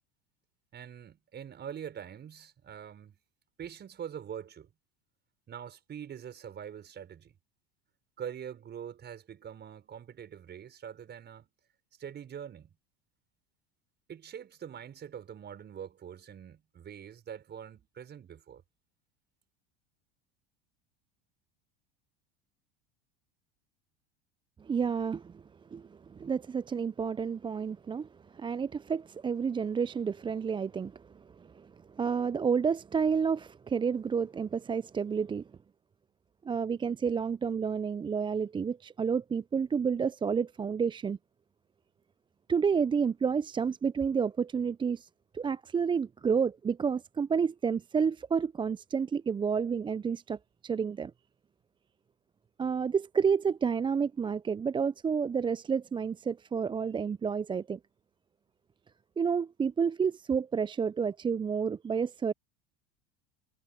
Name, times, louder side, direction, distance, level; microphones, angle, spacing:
voice 1, 0.7-3.2 3.6-4.7 5.5-7.3 8.2-11.5 12.0-12.7 14.1-18.6, right 8 dB, 35° right, 6.1 m, -44 dB
voice 2, 24.6-25.4 25.7-35.4 36.4-41.2 42.5-45.1 45.3-51.1 52.6-57.8 59.2-62.3, right 6 dB, 15° right, 0.5 m, -30 dB
hypercardioid pair, 80°, 29 cm